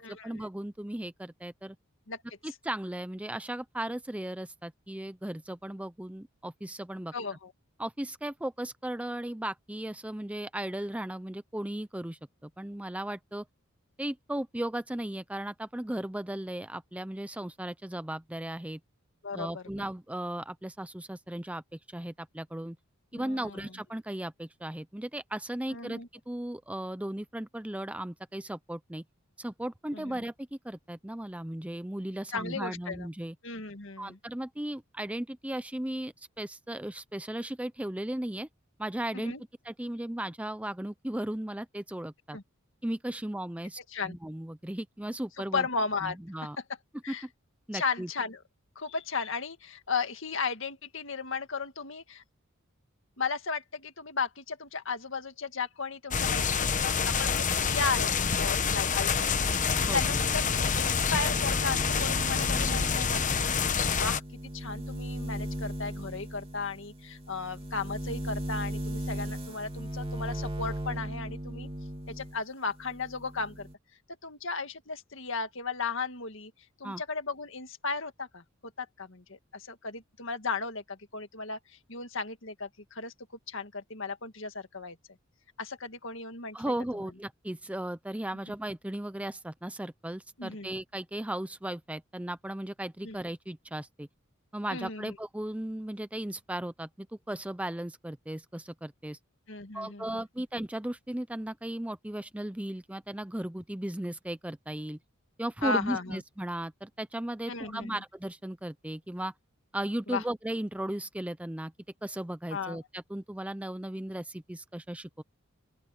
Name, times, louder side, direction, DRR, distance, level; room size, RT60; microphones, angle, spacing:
voice 1, 0.0-1.8 2.4-7.1 7.8-13.4 14.0-18.8 19.3-22.8 23.1-29.0 29.4-33.4 34.0-38.5 38.8-39.3 39.6-42.4 42.8-45.7 46.0-46.6 47.1-47.2 47.7-48.1 59.9-60.0 76.8-77.0 86.5-94.1 94.5-99.2 99.7-105.0 105.4-109.3 109.7-111.7 112.0-115.2, right 1 dB, 5° right, 0.5 m, -36 dB
voice 2, 7.1-7.5 19.2-19.6 23.1-23.6 25.7-26.1 29.9-30.2 32.3-33.1 33.4-34.2 39.1-39.4 42.3-42.4 43.9-44.2 45.5-46.2 47.0-47.2 47.7-48.4 48.8-52.2 53.2-64.2 64.5-71.7 72.1-73.7 74.2-76.5 76.8-78.4 78.8-81.6 81.9-83.1 83.5-85.0 85.6-86.7 90.4-90.7 93.0-93.1 94.7-95.1 99.5-100.0 105.6-106.2 107.5-108.0 110.1-110.2 112.5-112.8, left 4 dB, 65° left, 2.0 m, -35 dB
Afternoon Rain on a Country Porch, 56.1-64.2, left 6 dB, 40° left, 1.0 m, -27 dB
sound 1, 59.4-72.4 72.7-73.7, right 1 dB, 25° right, 2.9 m, -38 dB
open air
head